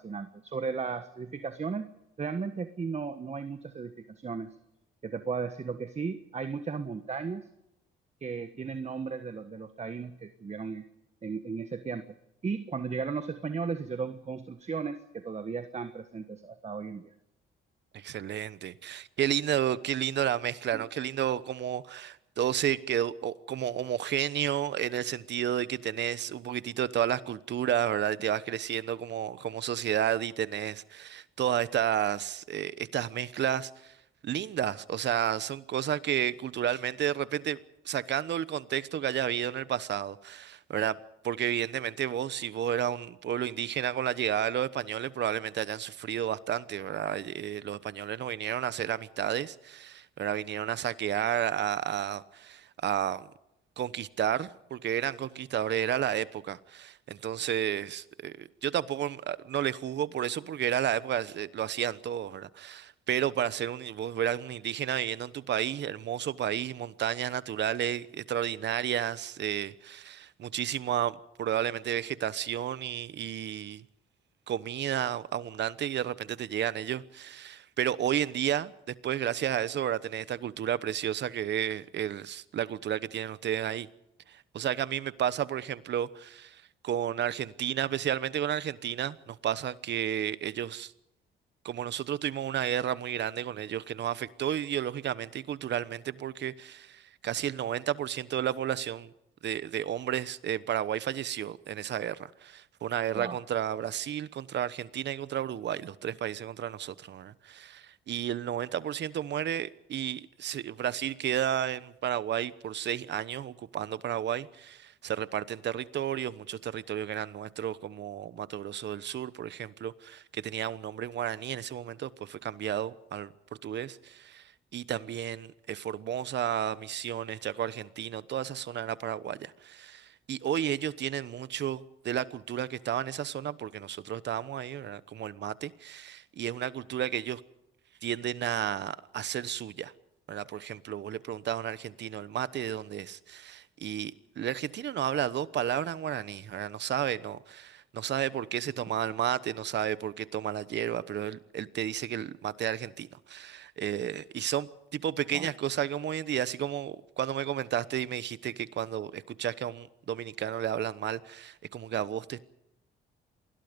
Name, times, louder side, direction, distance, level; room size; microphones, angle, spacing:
voice 1, 0.0-1.9 2.2-4.6 5.0-7.5 8.2-10.8 11.2-12.1 12.4-17.1 20.7-20.9 103.1-103.4 155.3-155.5, right 5 dB, 35° right, 1.3 m, -35 dB
voice 2, 17.9-34.0 34.2-37.6 37.8-41.0 41.2-53.3 53.8-73.8 74.5-78.7 79.0-83.9 84.3-90.9 91.6-99.1 99.4-123.3 123.6-137.4 138.0-139.9 140.3-162.4, right 10 dB, 60° right, 1.0 m, -32 dB
27.5 x 20.5 x 5.3 m
cardioid pair, 90°, 20 cm